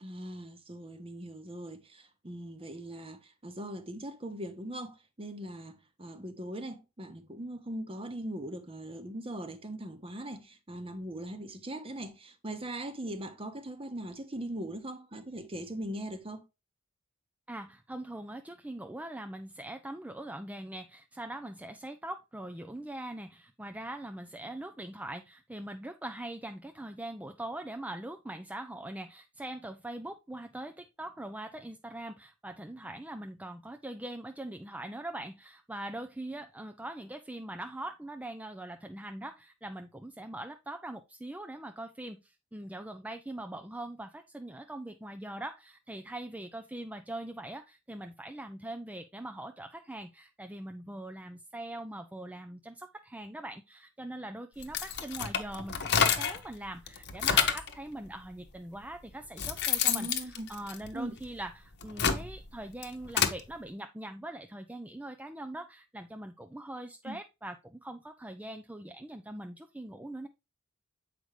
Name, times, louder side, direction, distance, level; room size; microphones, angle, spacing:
voice 1, 0.0-16.4 59.9-60.5 60.9-61.1 67.1-67.2, right 1 dB, 25° right, 1.0 m, -40 dB
voice 2, 17.5-70.3, right 1 dB, 5° right, 0.4 m, -42 dB
sound 1, 54.6-56.5 56.9-57.7 58.6-58.7 59.1-61.3 61.7-63.4, left 7 dB, 50° left, 1.0 m, -29 dB
7.9 x 5.1 x 3.1 m
head